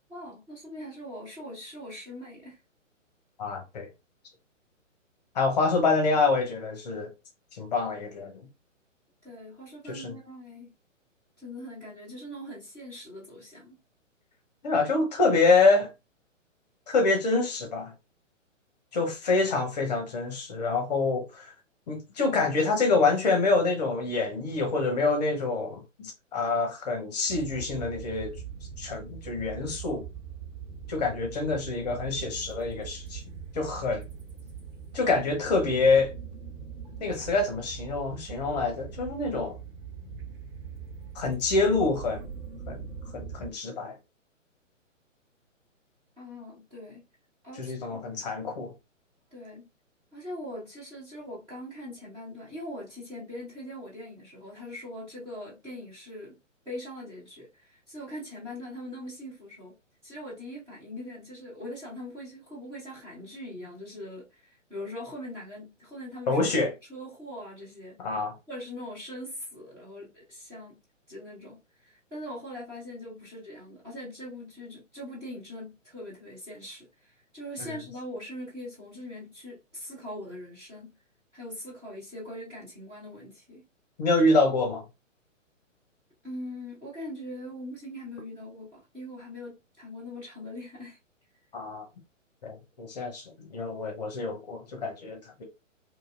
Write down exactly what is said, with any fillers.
哦，那说不定还是我是我是我师妹哎。啊，对。还有《花束般的恋爱》，我也觉得是挺棒的一个电影，对，《花束般的就是恋爱》真的很感觉就是那种很现实的走向。对吧，就特别特别真实吧，就非常非常真实。然后你就感觉他这个完全没有那种演绎，或者没有那种啊、呃很戏剧性的那些成就元素，就感觉真的是一个很写实的一个事情，就很就感觉特别那个词该怎么形容形容来着？就是那种很揭露，很很很很直白，嗯，对，而且就是一种很残酷。对，而且我其实就是我刚看前半段，因为我提前别人推荐我电影的时候，他是说这个电影是悲伤的结局，所以我看前半段他们那么幸福的时候，其实我第一反应就是就是我在想他们会会不会像韩剧一样，就是比如说后面哪个后面他们出狗血车祸啊这些，啊。或者是那种生死，然后像就那种。但是我后来发现就不是这样的，而且这部剧这部电影真的特别特别现实。就是现实嗯。到我甚至可以从这里面去思考我的人生，还有思考一些关于感情观的问题。你有遇到过吗？嗯，我感觉我目前应该还没有遇到过吧，因为我还没有谈过那么长的恋爱。啊，对，挺现实的，因为我我是有过，就感觉特别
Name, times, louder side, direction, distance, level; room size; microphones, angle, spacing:
voice 1, 0.0-2.6 9.2-10.7 11.4-13.8 46.2-47.0 47.4-48.2 49.3-49.7 50.1-56.4 56.7-59.8 60.0-66.4 66.9-68.0 68.5-70.8 71.1-81.0 81.3-83.6 86.2-91.0, left 1 dB, 10° right, 0.6 m, -41 dB
voice 2, 3.4-3.9 5.3-7.1 7.5-8.3 9.9-10.1 14.6-15.9 16.9-17.9 18.9-21.5 21.9-28.3 28.8-30.0 30.9-33.2 33.5-34.0 34.9-36.1 37.0-39.6 41.1-42.2 42.7-42.8 43.1-43.9 47.6-48.7 66.3-66.7 68.0-68.3 77.6-77.8 84.0-84.8 91.5-91.8 92.4-95.4, left 3 dB, 35° left, 0.7 m, -26 dB
sound 1, 27.3-43.5, right 6 dB, 45° right, 1.5 m, -42 dB
2.8 x 2.7 x 2.4 m
figure-of-eight pair, 125°, 39 cm